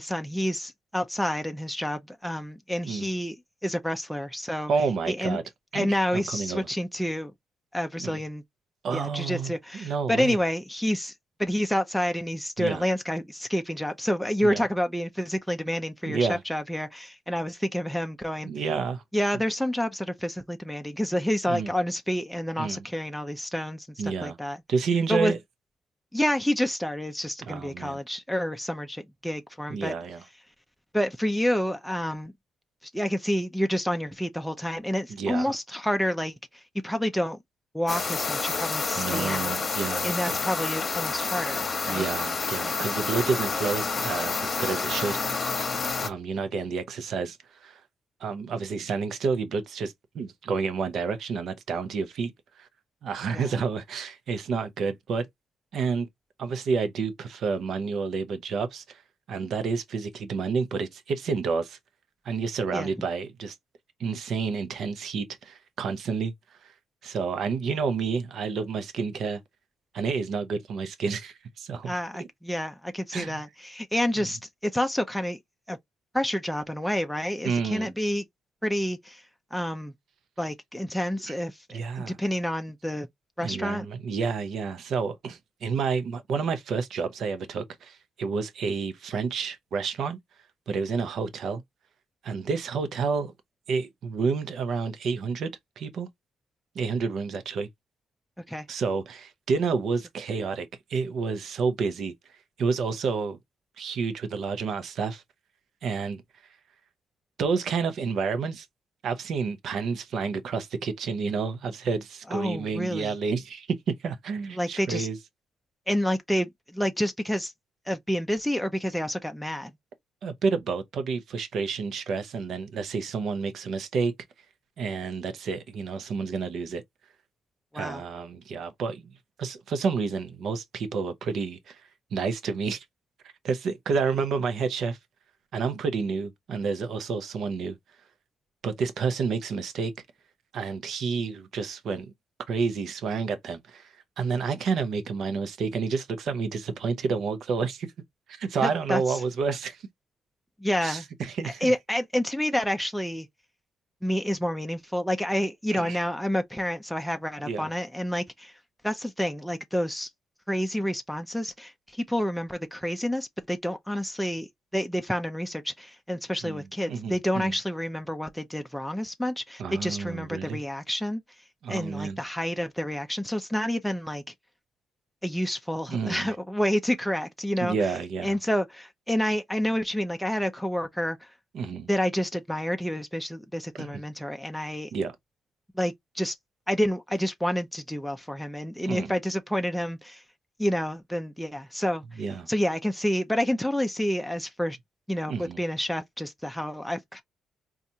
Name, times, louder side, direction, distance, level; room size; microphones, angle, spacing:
voice 1, 0.0-3.4 3.6-4.7 5.1-5.4 5.7-7.3 7.7-8.4 8.9-11.1 11.4-18.5 19.1-24.6 25.1-25.3 26.1-29.9 30.9-32.3 32.8-37.4 37.7-39.5 40.0-42.1 53.3-53.5 62.7-62.9 71.9-75.4 75.7-75.8 76.1-78.2 78.6-79.2 79.5-79.9 80.4-83.1 83.4-83.9 98.5-98.7 112.3-113.1 114.5-115.1 115.9-117.5 117.9-119.7 127.7-128.0 148.6-149.0 150.6-151.0 151.4-153.3 154.0-158.5 158.8-160.1 160.5-164.5 164.7-171.2 171.7-174.2 175.2-177.9 178.2-181.3 181.9-184.9 185.7-186.4 186.7-190.2 190.6-192.0 192.5-194.8 195.1-197.2, equal, ahead, 0.5 m, -29 dB
voice 2, 4.7-5.4 5.7-6.7 8.0-8.2 8.8-10.4 12.6-12.8 14.4-14.6 16.1-16.4 18.4-19.0 21.5-21.7 22.6-22.9 24.0-24.4 24.7-25.4 27.5-28.0 29.7-30.2 35.2-35.5 38.6-40.4 41.9-45.2 46.0-47.8 48.2-52.3 52.6-52.7 53.0-55.3 55.7-56.1 56.4-59.0 59.3-61.8 62.2-63.5 64.0-66.3 66.6-66.7 67.0-69.4 69.9-72.0 73.1-73.4 77.4-77.9 81.3-81.4 81.7-82.2 83.4-90.2 90.7-91.6 92.2-93.3 93.7-95.5 95.8-96.1 96.7-97.7 98.7-102.1 102.6-103.4 103.8-105.2 105.8-106.2 107.4-108.7 109.0-115.2 120.2-124.1 124.8-126.8 127.7-129.1 129.4-131.8 132.1-132.8 133.4-135.0 135.5-137.8 138.6-139.9 140.5-142.1 142.5-147.9 148.3-149.8 150.8-151.7 155.7-156.0 157.4-157.7 166.4-167.5 169.6-170.6 171.6-172.2 175.9-176.3 177.6-178.4 181.5-181.9 183.7-184.0 184.9-185.1 188.9-189.1 192.2-192.5 195.3-195.6, right 5 dB, 65° right, 0.7 m, -29 dB
sound 1, 37.9-46.1, left 4 dB, 40° left, 0.9 m, -29 dB
4.1 x 2.4 x 2.7 m
cardioid pair, 90°, 0 cm